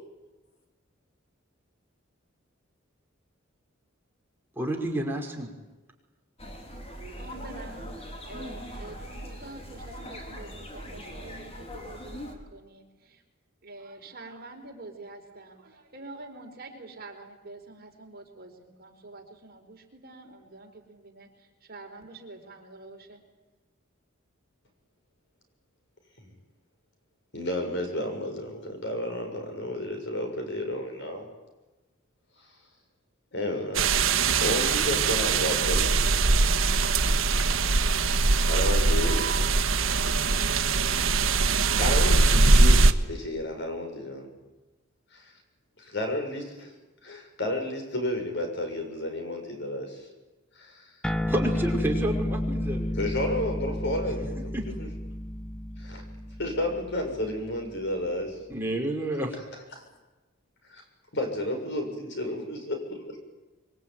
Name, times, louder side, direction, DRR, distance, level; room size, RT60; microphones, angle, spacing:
voice 1, 4.6-5.5 51.3-53.0 54.5-54.7 58.5-59.4, right 1 dB, 10° right, 0 dB, 5.4 m, -30 dB
sound 1, 6.4-12.3, equal, 30° left, 4.2 m, -41 dB
voice 2, 7.0-13.2 13.6-23.2, right 2 dB, 50° right, 3 dB, 4.5 m, -46 dB
voice 3, 27.3-31.3 33.3-33.9 34.4-35.9 38.4-39.3 41.3-44.3 45.1-45.3 45.8-46.8 47.0-50.1 50.6-50.9 53.0-54.5 54.8-54.9 55.8-56.0 56.4-58.4 59.7-59.8 60.7-60.8 61.1-63.2, left 1 dB, 60° left, 4 dB, 6.9 m, -32 dB
sound 2, 33.7-42.9, right 3 dB, 75° right, 1.4 m, -22 dB
sound 3, 51.0-57.9, left 1 dB, 5° left, 0.8 m, -32 dB
25.0 x 23.5 x 9.3 m, 1.1 s
head